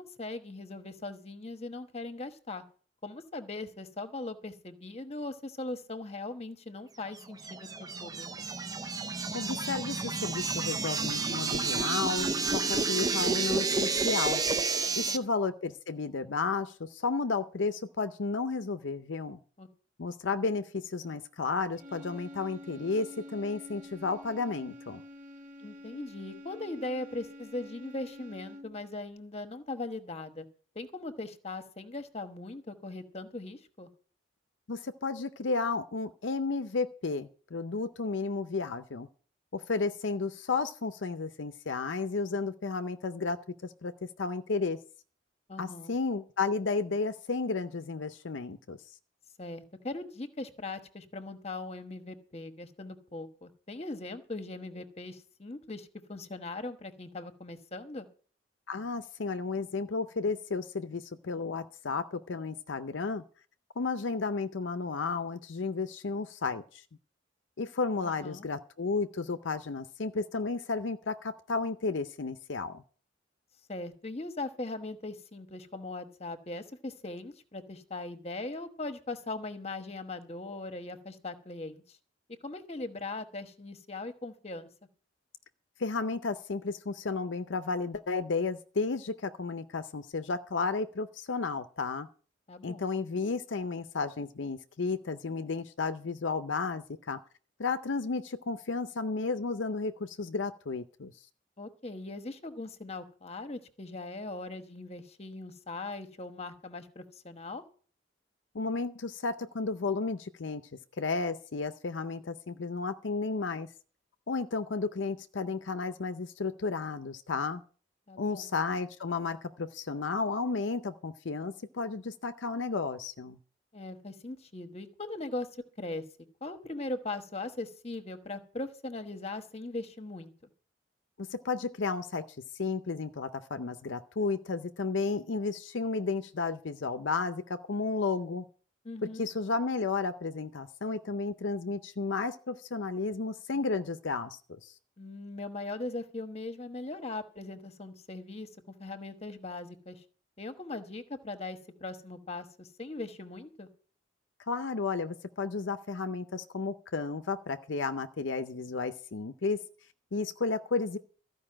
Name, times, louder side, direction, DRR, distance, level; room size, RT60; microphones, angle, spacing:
voice 1, 0.0-2.6 3.0-8.5 14.9-15.2 19.6-19.7 25.6-30.5 30.7-33.9 45.5-46.0 49.4-58.1 68.0-68.5 73.7-82.0 82.4-84.7 92.5-92.8 101.6-107.6 118.1-118.5 123.7-125.5 125.8-126.0 126.4-130.5 138.8-139.3 145.0-150.0 150.4-153.7, left 2 dB, 35° left, 8 dB, 1.2 m, -40 dB
sound 1, 7.2-15.2, right 4 dB, 20° right, 0.6 m, -30 dB
voice 2, 9.3-14.4 15.0-19.4 20.0-25.0 34.7-39.1 39.5-44.8 45.6-48.8 58.7-63.2 63.8-66.8 67.6-72.8 85.8-92.1 92.6-97.2 97.6-101.1 108.5-110.6 111.0-113.7 114.3-117.6 118.2-123.4 131.2-132.3 132.6-138.4 139.0-144.7 154.5-159.6 160.1-161.0, left 4 dB, 75° left, 10 dB, 0.6 m, -33 dB
sound 2, 21.7-28.9, left 1 dB, 45° right, 1.3 m, -48 dB
14.0 x 5.4 x 8.6 m, 0.42 s
head